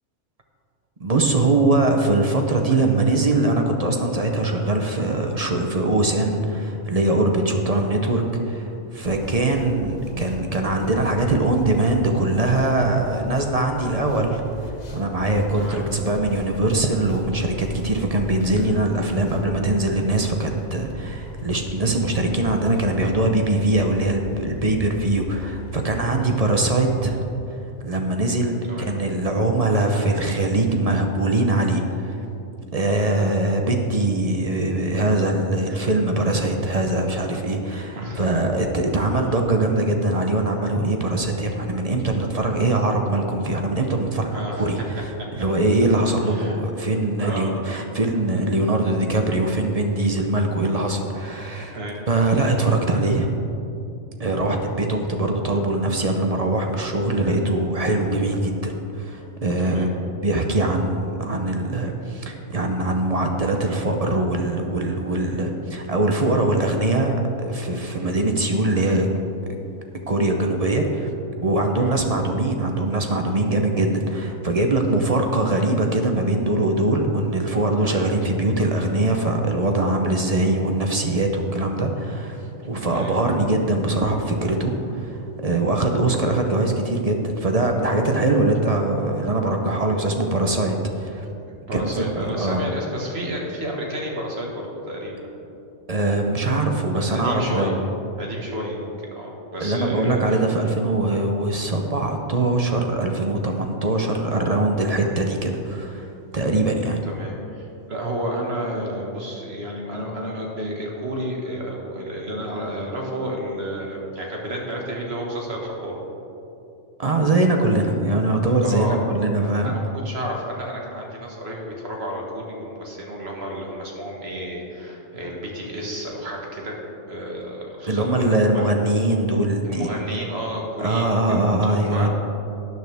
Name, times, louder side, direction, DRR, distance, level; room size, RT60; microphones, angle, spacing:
voice 1, 1.0-14.4 14.9-32.2 32.7-45.1 45.4-51.8 52.1-53.3 54.2-59.9 60.2-69.1 70.1-71.1 71.4-82.4 82.6-91.2 91.7-92.7 95.9-97.8 99.6-106.1 106.3-107.0 117.0-119.7 127.8-129.9 130.8-132.1, right 2 dB, 35° right, 3 dB, 0.7 m, -22 dB
sound 1, 9.0-26.0, left 1 dB, 40° left, 0.8 m, -39 dB
voice 2, 15.5-15.8 28.7-28.9 37.9-38.3 44.3-44.7 46.3-46.6 47.2-47.6 51.7-52.0 59.6-59.9 68.0-68.2 71.8-72.0 82.9-83.1 85.7-85.8 91.7-95.3 96.9-97.8 98.2-100.4 107.0-115.9 118.6-119.1 119.6-126.8 127.1-128.7 129.7-131.5 131.9-132.1, equal, 50° right, -1 dB, 1.8 m, -31 dB
12.5 x 9.4 x 3.4 m, 2.8 s
omnidirectional pair, 1.4 m